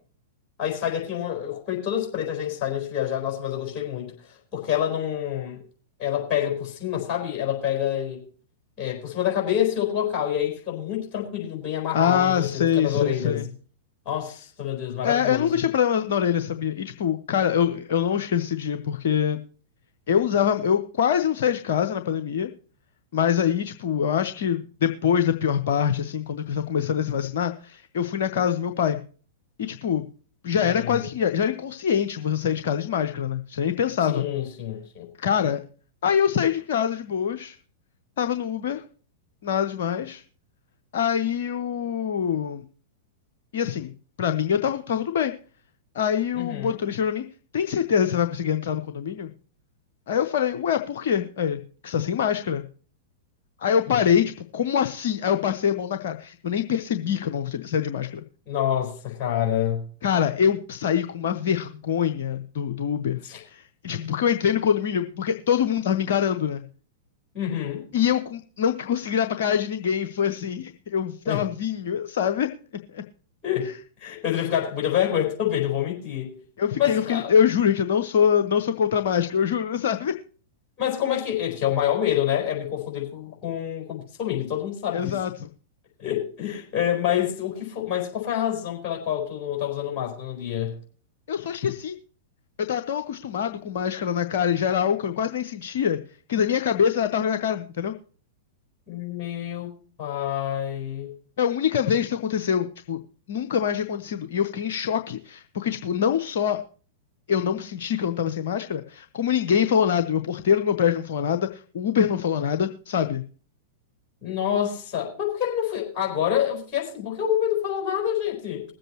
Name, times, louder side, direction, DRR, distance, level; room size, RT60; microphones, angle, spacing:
voice 1, 0.6-5.6 6.0-8.2 8.8-13.4 14.0-15.6 30.6-31.0 34.1-35.1 46.3-46.8 53.9-54.0 58.5-59.8 63.2-63.4 67.3-67.9 71.2-71.5 73.4-73.7 74.0-76.4 76.8-77.3 80.8-85.2 86.0-90.8 98.9-99.7 100.0-101.1 114.2-118.6, left 10 dB, 35° left, 0 dB, 4.5 m, -27 dB
voice 2, 11.9-13.5 15.0-19.4 20.1-22.5 23.1-29.0 29.6-30.0 30.4-34.3 35.2-35.6 36.0-37.6 38.2-38.8 39.4-40.2 40.9-42.6 43.5-43.9 44.2-45.3 45.9-47.2 47.5-49.3 50.1-52.6 53.6-58.2 60.0-66.6 67.9-73.0 76.6-80.1 84.9-85.5 91.3-92.0 92.6-96.0 96.3-97.9 101.4-103.0 103.3-106.6 107.3-113.2, left 8 dB, 55° left, 8 dB, 0.7 m, -24 dB
21.0 x 7.8 x 3.0 m, 0.41 s
figure-of-eight pair, 100°, 0 cm